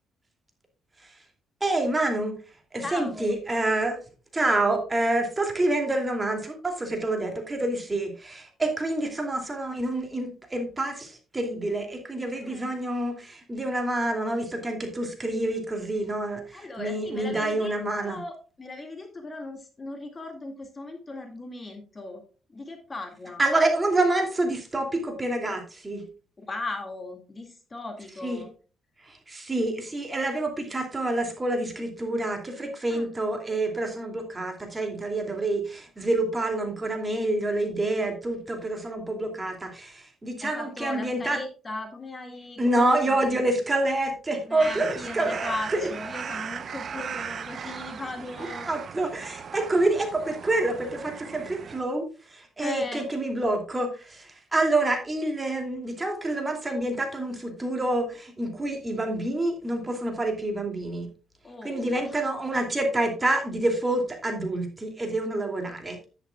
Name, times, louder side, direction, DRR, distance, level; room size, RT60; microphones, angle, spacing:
voice 1, 1.6-2.4 2.7-4.0 4.3-18.2 23.4-26.1 28.2-28.4 29.1-41.4 42.6-45.9 48.7-61.1 61.6-66.0, right 2 dB, 20° right, 4 dB, 2.7 m, -27 dB
voice 2, 2.8-3.4 12.4-12.8 16.5-17.8 18.0-22.2 22.5-23.4 26.4-28.5 32.9-33.1 40.4-43.5 44.5-48.7 52.6-53.1 61.4-62.3, left 2 dB, 30° left, 5 dB, 2.2 m, -38 dB
sound 1, 44.6-51.8, right 7 dB, 50° right, 0.7 m, -37 dB
10.5 x 10.0 x 2.3 m, 0.35 s
cardioid pair, 90°, 0 cm